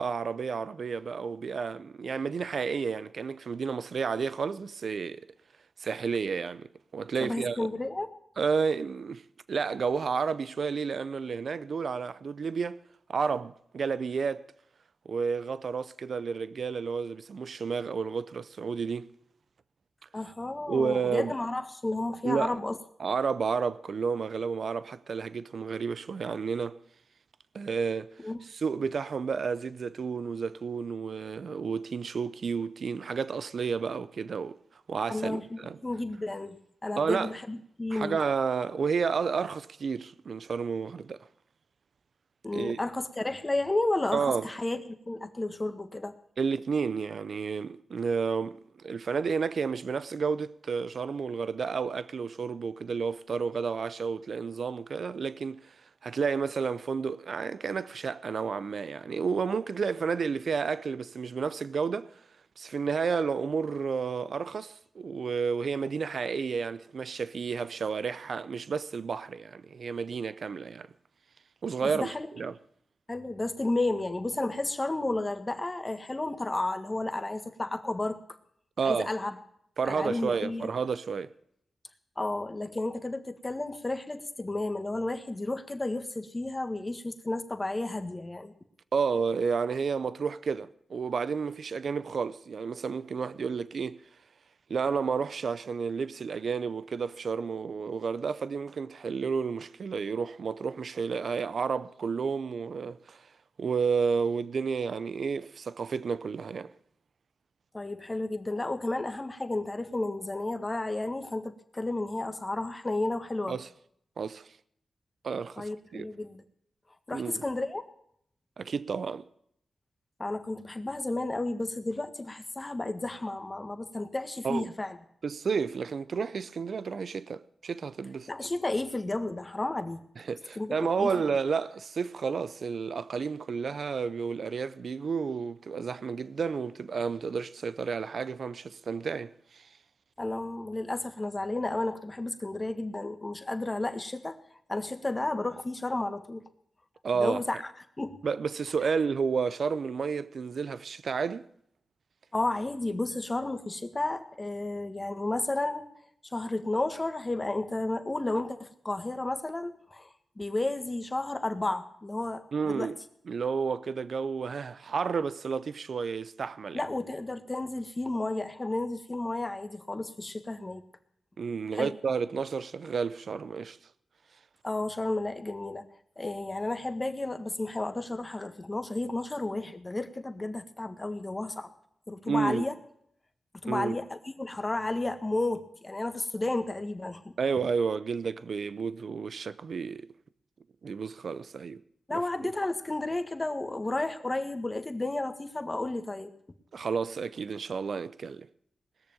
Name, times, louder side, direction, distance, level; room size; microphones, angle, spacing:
voice 1, 0.0-5.2 5.8-7.7 8.4-9.2 9.5-12.8 13.1-14.4 15.1-19.1 20.7-21.3 22.2-22.6 23.0-26.8 27.5-28.1 28.5-34.6 34.9-35.8 37.0-37.3 37.9-41.2 42.5-42.8 44.1-44.5 46.4-55.8 56.0-62.1 62.6-70.9 71.6-72.6 78.8-79.1 79.8-81.3 88.9-94.0 94.7-103.2 103.6-106.7 113.5-113.7 114.2-114.5 115.2-116.1 117.1-117.4 118.6-119.2 124.4-124.7 125.2-128.3 130.2-139.7 147.0-147.4 148.2-151.4 162.5-163.0 163.3-166.8 171.4-173.8 182.2-182.6 183.7-184.0 187.4-190.1 190.8-191.8 192.1-192.2 196.7-198.5, right 5 dB, 70° right, 0.5 m, -31 dB
voice 2, 7.2-8.1 20.1-22.8 28.2-28.4 35.1-38.2 42.4-46.2 71.8-72.3 73.1-78.2 78.8-79.3 79.9-80.7 82.2-88.5 107.7-113.6 115.6-116.4 117.1-117.8 120.2-125.0 128.3-130.0 130.6-131.1 140.2-144.4 144.7-146.4 147.1-147.6 148.0-148.2 152.3-155.8 156.2-160.1 160.4-162.9 166.7-170.8 171.7-171.9 174.6-175.9 176.2-181.7 182.1-182.7 183.6-187.3 192.1-196.3, left 2 dB, 30° left, 1.7 m, -32 dB
20.0 x 6.9 x 8.9 m
supercardioid pair, 40°, 0 cm